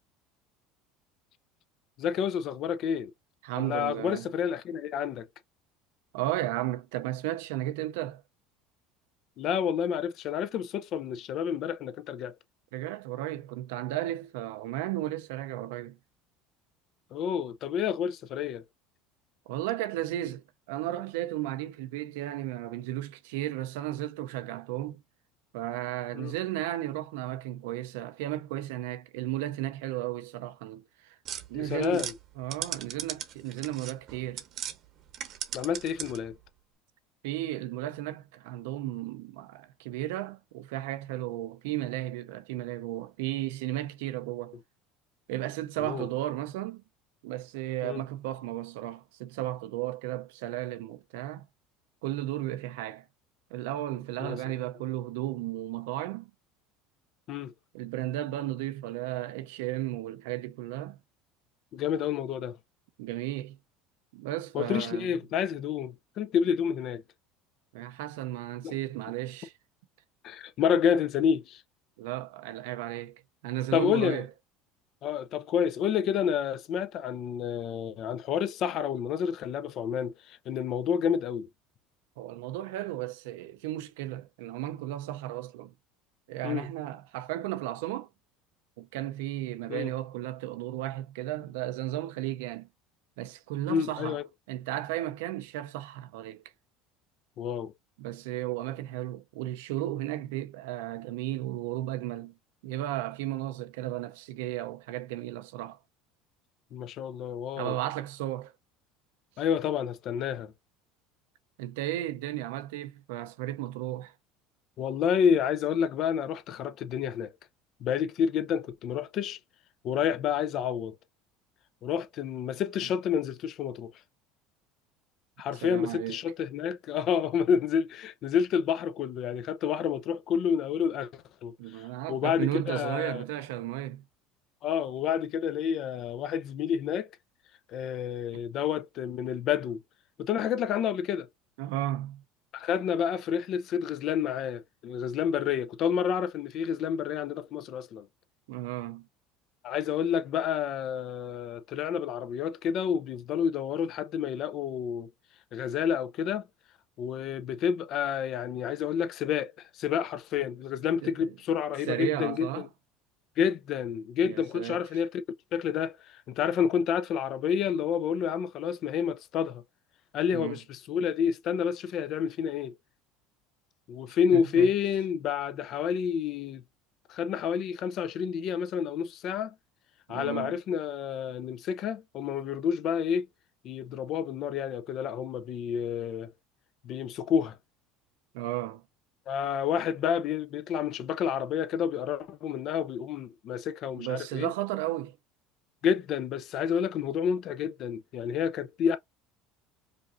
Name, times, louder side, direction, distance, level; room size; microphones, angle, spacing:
voice 1, 2.0-3.1 3.5-5.3 9.4-12.3 17.1-18.6 26.1-26.4 31.5-32.1 35.5-36.4 45.8-46.1 47.8-48.0 54.2-54.4 57.3-57.5 61.7-62.6 64.5-67.0 68.6-68.7 70.2-71.6 73.7-74.2 75.0-81.5 86.4-86.7 89.7-89.9 93.7-94.2 97.4-97.7 106.7-107.8 109.4-110.5 114.8-117.3 117.8-119.4 119.8-121.0 121.8-123.9 125.4-133.2 134.6-137.1 137.7-139.8 140.2-141.3 142.5-148.1 149.6-155.1 155.5-156.4 157.0-162.7 163.4-165.2 165.5-169.6 170.1-172.8 173.9-176.6 177.1-179.5 180.1-183.3 183.6-186.3 186.8-187.6 189.3-194.5 195.8-199.0, left 8 dB, 50° left, 0.6 m, -29 dB
voice 2, 3.4-4.3 6.1-8.2 12.7-16.0 19.5-25.0 25.5-31.2 31.5-32.1 32.4-34.4 37.2-44.6 45.3-46.8 47.2-51.4 52.0-53.1 53.5-56.3 57.7-61.0 63.0-63.6 64.1-65.1 67.7-69.5 72.0-74.3 82.2-85.7 86.3-88.1 88.8-92.7 93.2-94.2 94.5-96.4 98.0-102.3 102.6-105.8 107.6-108.5 111.6-114.1 125.5-126.2 131.6-134.0 141.6-142.2 148.5-149.1 161.0-161.3 161.9-162.7 164.2-165.0 170.3-170.6 174.3-174.7 180.1-180.6 188.3-188.8 194.0-195.2, right 14 dB, 85° right, 0.6 m, -34 dB
sound 1, 31.2-34.8 35.1-36.3, right 10 dB, 50° right, 0.9 m, -38 dB
5.1 x 2.6 x 2.6 m
supercardioid pair, 115°, 0 cm